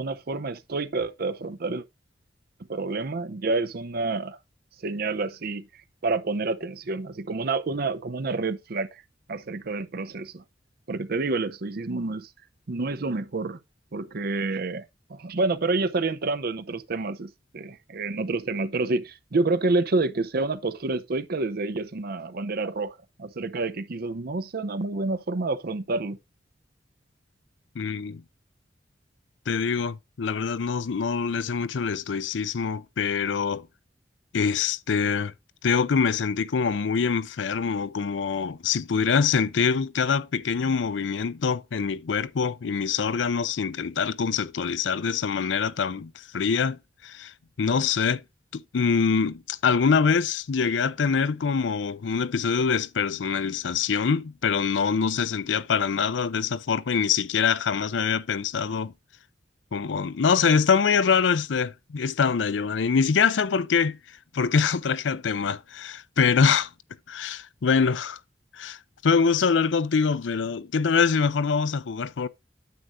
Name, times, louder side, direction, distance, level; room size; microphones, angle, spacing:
voice 1, 0.0-1.8 2.7-4.4 4.8-5.7 6.0-9.0 9.3-10.4 10.9-12.3 12.7-13.6 13.9-14.8 15.1-26.2, right 3 dB, 55° right, 0.7 m, -28 dB
voice 2, 27.8-28.2 29.5-33.7 34.3-35.3 35.6-48.2 48.5-58.9 59.7-66.7 67.1-68.2 68.5-72.3, left 6 dB, 80° left, 0.5 m, -24 dB
9.3 x 7.9 x 2.6 m
head